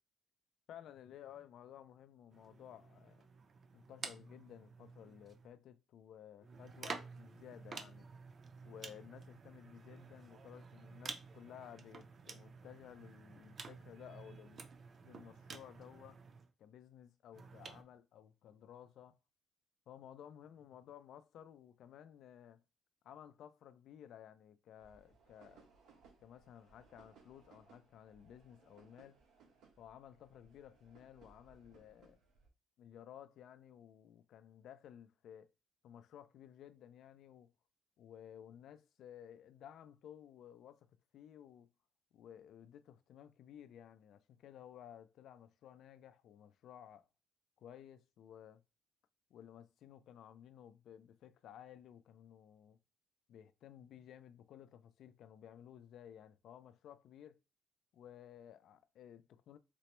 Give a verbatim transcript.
فعلا ال إيه آي موضوع مهم وموضوع آه، انتشر جدا الفترة اللي فاتت وخد وقت زيادة يعني، والناس اهتمت بيه جدا لدرجة إن الناس كلها بقت متجهة للفكرة ده أو لل- للمشروع ده كبزنس أو كعمل أو كدراسة. فهو موضوع مهم وموضوع مؤثر، وكمان آه، عمل طفرة كبيرة يعني ك ك كمثلا هنحكي عن الفلوس أو هنحكي عن البيزنس أو المال. هو عمل طفرة كبيرة في المال وعمل آه، مليارات يعني، وكان داخل في في مشروع كبير جدا يعني و و- والناس آه، دعمته ووثقت فيه و- و- واديته اهتمام كبير يعني. عشان كده هو طلع مشروع ناجح ومشروع كويس و... واللي مؤسسينه كانوا عاملينه ب... بفكر عالي، وكانوا بيهتموا بيه جامد بكل تفاصيل كانوا بيعملوه ازاي يعني. فهو مشروع كبير، والتكنولوجيا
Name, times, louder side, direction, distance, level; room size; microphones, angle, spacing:
voice 1, 0.7-3.3 3.7-8.1 8.6-14.6 15.0-16.2 16.6-19.2 19.9-22.6 23.0-25.7 26.2-29.2 29.8-32.2 32.8-35.5 35.8-37.5 38.0-40.9 41.1-41.7 42.1-47.1 47.6-48.6 49.3-52.8 53.3-57.4 57.9-59.6, left 10 dB, 70° left, 0.3 m, -56 dB
sound 1, 2.3-5.5 6.4-16.5 17.3-17.8, right 4 dB, 40° right, 0.5 m, -51 dB
sound 2, 24.8-32.5, right 4 dB, 90° right, 1.1 m, -66 dB
4.1 x 2.1 x 2.9 m
cardioid pair, 135°, 0 cm